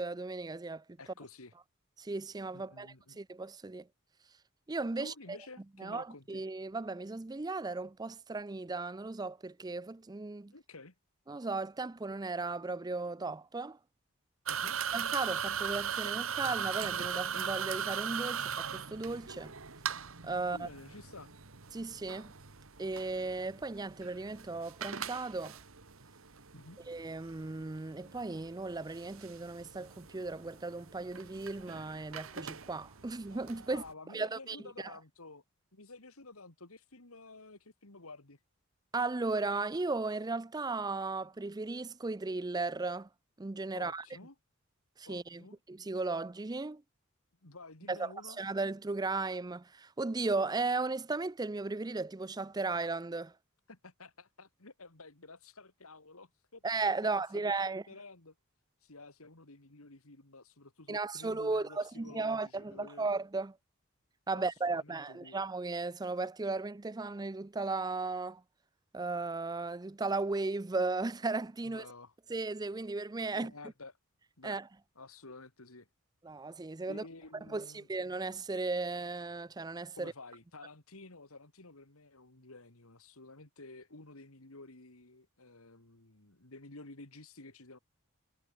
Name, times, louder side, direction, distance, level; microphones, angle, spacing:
voice 1, 0.0-0.8 2.0-3.8 4.7-5.1 5.8-10.5 11.3-13.8 14.9-19.5 20.2-20.7 21.7-22.3 22.8-25.6 26.9-33.8 34.1-34.9 38.9-43.1 43.4-44.0 45.0-46.8 47.9-53.3 56.6-57.8 60.9-63.5 64.3-68.4 68.9-71.8 72.3-73.5 74.4-74.6 76.2-77.0 77.5-80.1, right 3 dB, 20° right, 0.5 m, -36 dB
voice 2, 1.0-1.5 2.5-3.2 5.0-6.4 10.5-10.9 14.5-14.8 20.5-21.3 26.5-26.8 33.7-35.4 35.7-38.4 43.7-44.3 45.1-45.6 47.4-48.4 53.7-56.6 57.0-58.3 58.8-63.1 64.3-65.4 71.6-72.1 73.3-73.9 74.4-74.6 74.9-75.9 76.9-77.9 80.0-87.8, left 3 dB, 80° left, 3.0 m, -51 dB
sound 1, 14.5-33.9, right 7 dB, 70° right, 1.7 m, -40 dB
head